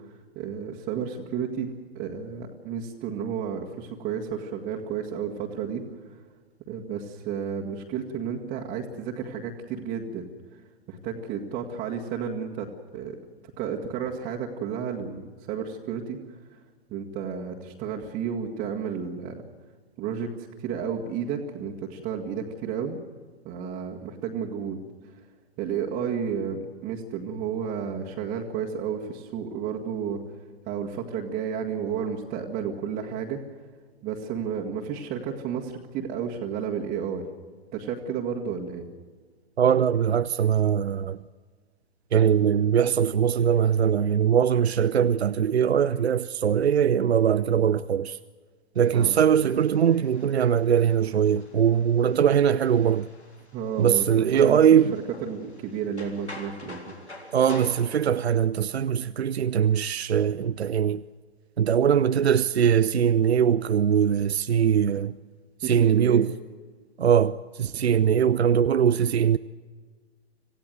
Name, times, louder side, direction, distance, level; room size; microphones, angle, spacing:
voice 1, 0.4-6.2 6.7-10.2 10.9-13.2 13.6-16.2 16.9-19.4 20.0-20.3 20.6-23.0 23.4-24.8 25.6-30.2 30.7-33.4 34.0-37.2 37.7-38.8 48.9-49.1 53.5-54.6 54.9-56.9 65.6-66.3, right 7 dB, 25° right, 1.9 m, -32 dB
voice 2, 39.6-41.2 42.1-48.2 48.8-53.1 53.8-54.9 57.3-61.0 61.6-65.1 65.6-66.3 67.0-69.4, right 8 dB, 70° right, 0.6 m, -21 dB
sound 1, 48.7-58.2, left 2 dB, 85° left, 4.0 m, -47 dB
26.5 x 16.5 x 7.8 m
figure-of-eight pair, 120°, 33 cm